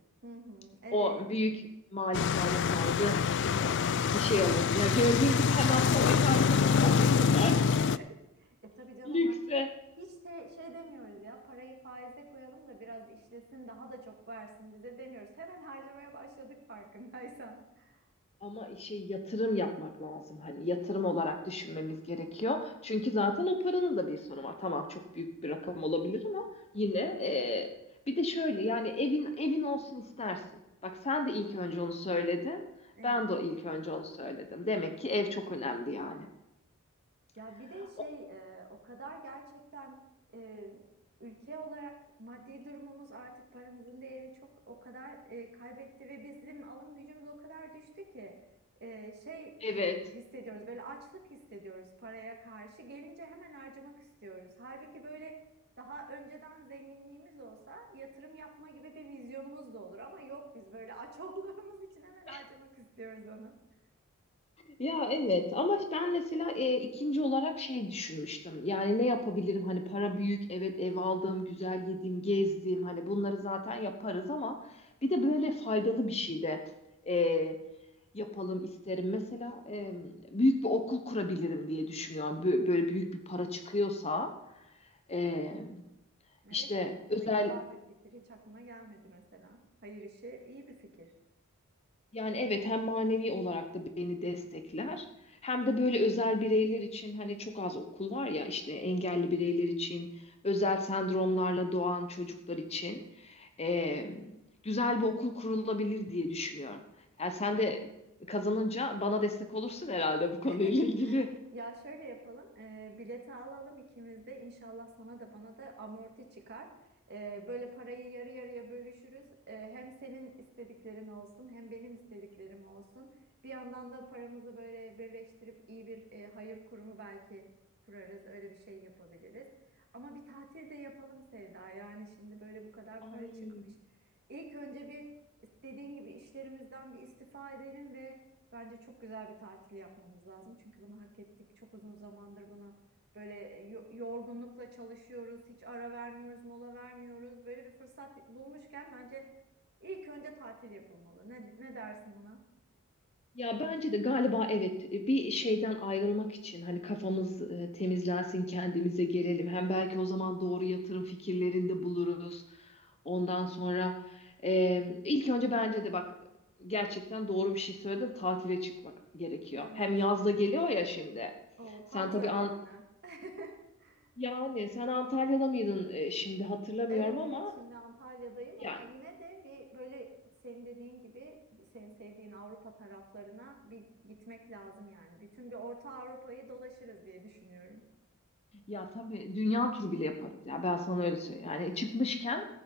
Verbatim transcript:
Hı hı, O evet. büyük malikanelerde bir şey alırdım. Ya gördüğün gibi hemen sana karşımda. E tabii canım bak, Lükse. hiç de şey demiyoruz ya, parayı faize koyalım da biraz işlesin, daha da çok versin bize demiyoruz. Hemen harcamaya başladık farkındaysan. Ama şey yatırım yapmak lazım. Hani yatırım olarak düşünmemiz gerekiyor. Çünkü zaten o paranın da bir sonu var. Tamam çok büyük bir rakam olabilir ama yine e, bir de şöyle yani evin evin olsun istersin. Bak sen de ilk önce onu söyledin. Ben Evet. de ilk önce onu söyledim. Demek ki ev çok önemli yani. Ya bir de şey, e, o kadar gerçekten e, ülke olarak maddi durumumuz, artık paramızın değeri çok o kadar e, kaybetti ve bizim alım gücümüz o kadar düştü ki e, şey Evet. hissediyoruz, böyle açlık hissediyoruz paraya karşı, gelince hemen harcamak istiyoruz. Halbuki böyle daha önceden zenginliğimiz olsa yatırım yapma gibi bir vizyonumuz da olur, ama yok, biz böyle aç olduğumuz için hemen harcamak istiyoruz onu. Ya evet ama ben mesela e, ikinci olarak şey düşünmüştüm. Yani ne yapabilirim? Hani para büyük, evet ev aldım, güzel yedim, gezdim. Hani bunları zaten yaparız ama bir de böyle faydalı bir şey de e, yapalım isterim. Mesela e, büyük bir okul kurabilirim diye düşünüyorum. Bö- Böyle büyük bir para çıkıyorsa e, Evet, işte bu özel. güzel bir fikir. Hiç aklıma gelmedi mesela. Hayır işi iyi bir fikir. Yani evet hem manevi olarak da beni destekler hem de böyle özel bireyler için hani çok az okul var ya işte engelli bireyler için özel sendromlarla doğan çocuklar için eee, güzel bir okul kurulabilir diye düşünüyorum. Yani sen de kazanınca bana destek olursun herhalde bu konuyla ilgili. Ya şöyle yapalım. E, bileti alalım ikimiz de. İnşallah sana da bana da amorti çıkar. E, böyle parayı yarı yarıya bölüşürüz. E, hem senin istediklerin olsun, hem benim istediklerim olsun. Bir yandan da paramızı böyle birleştirip iyi bir e, hayır kurumu belki kurarız. Öyle bir şey yapabiliriz. Ama bir tatil de yapalım Sevda. Yani şimdi böyle bu kadar para çıkmış. Ay. İlk önce bir, dediğin gibi, işlerimizden bir istifa edelim ve bence çok güzel bir tatil yapmamız lazım. Çünkü bunu hak ettik. Çok uzun zamandır bunu böyle yorgunlukla çalışıyoruz. Hiç ara vermiyoruz, mola vermiyoruz. Böyle bir fırsat bulmuşken bence ilk önce tatil yapılmalı. Ne, ne dersin buna? Ya bence de galiba evet bir şeyden ayrılmak için hani kafamız e, temizlensin kendimize gelelim. Hem belki o zaman doğru yatırım fikirlerinde buluruz. Ondan sonra e, ilk önce bence de bak gerçekten doğru bir şey söyledin tatile çıkmak gerekiyor. Hem Evet. yazda geliyor ya şimdi. O Sen tam tabii an, zamanı. yani sen Antalya'da mıydın e, şimdi hatırlamıyorum Evet, evet, ama şimdi Antalya'dayım ama yani yine de bir böyle senin dediğin gibi, senin sevdiğin Avrupa taraflarına bir gitmek lazım yani. Bütün bir Orta Avrupa'yı dolaşırız diye düşünüyorum. ya tabii dünya turu bile yaparız ya ben sana öyle söyleyeyim. Yani çıkmışken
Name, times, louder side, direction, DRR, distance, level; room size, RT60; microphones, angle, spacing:
voice 1, 0.2-1.2 6.7-8.1 8.4-9.4 10.0-18.0 31.1-31.8 33.0-33.3 37.4-39.4 39.7-40.0 40.3-40.8 41.2-44.3 44.7-48.3 48.8-55.4 55.8-63.5 86.4-87.8 88.0-91.1 110.4-116.7 117.1-123.1 123.4-127.4 127.9-129.5 129.8-133.5 134.3-135.1 135.6-138.2 138.5-141.3 141.6-142.8 143.1-149.2 149.8-152.4 169.5-169.9 171.6-174.1 176.9-180.1 180.4-187.8, right 2 dB, 50° right, 2 dB, 2.2 m, -47 dB
voice 2, 0.9-1.6 1.9-3.2 3.6-6.9 7.3-7.5 9.1-9.7 18.4-26.5 26.7-27.7 28.1-30.4 30.8-32.6 33.0-36.3 49.6-50.0 62.3-62.4 64.7-74.6 75.0-76.6 77.1-77.6 78.1-84.3 85.1-85.8 86.5-87.5 92.1-95.0 95.4-100.1 100.4-104.4 104.6-106.8 107.2-107.8 108.3-111.3 133.0-133.6 153.3-162.4 163.0-166.1 166.6-171.3 171.9-172.5 174.2-177.5 178.6-178.8 188.7-192.5, left 2 dB, 30° left, 7 dB, 1.1 m, -32 dB
sound 1, 2.1-8.0, left 6 dB, 55° left, 0.4 m, -26 dB
14.0 x 8.6 x 5.5 m, 0.90 s
head